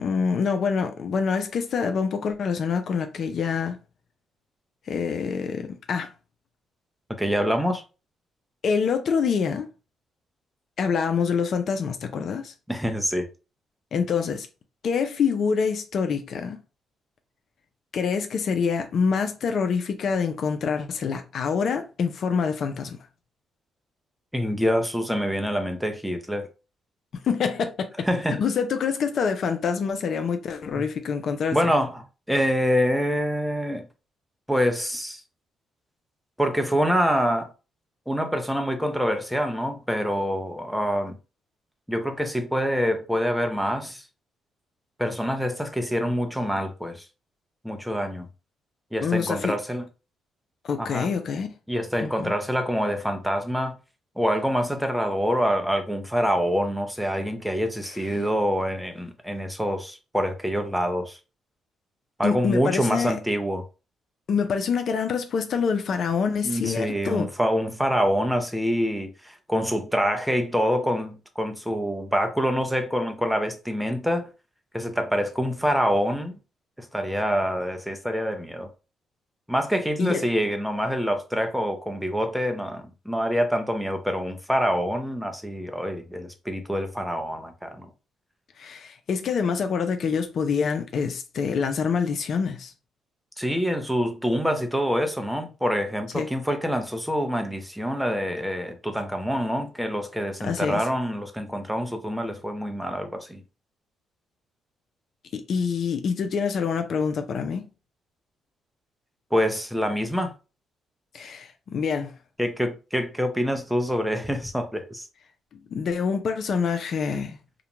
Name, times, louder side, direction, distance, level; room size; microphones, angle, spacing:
voice 1, 0.0-3.8 4.9-6.1 8.6-9.7 10.8-12.5 13.9-14.5 14.8-16.6 17.9-23.0 27.2-28.1 28.4-31.6 49.0-49.6 50.6-51.5 52.0-52.3 58.1-58.3 62.2-63.2 64.3-67.3 80.0-80.2 88.6-92.7 96.1-96.3 100.4-100.8 105.3-107.7 111.1-112.1 115.7-117.4, left 6 dB, 60° left, 0.4 m, -26 dB
voice 2, 7.2-7.8 12.7-13.3 24.3-26.5 28.0-28.4 30.8-30.9 31.5-33.8 34.5-35.2 36.4-37.5 38.1-41.2 41.9-44.0 45.0-47.0 47.6-48.3 48.9-49.8 50.8-51.1 51.7-53.7 54.2-61.2 62.2-63.6 66.4-74.3 74.7-76.4 76.8-78.7 79.5-87.9 93.4-103.4 109.3-110.3 112.4-115.0, equal, ahead, 0.5 m, -26 dB
2.4 x 2.1 x 2.9 m
cardioid pair, 90°, 0 cm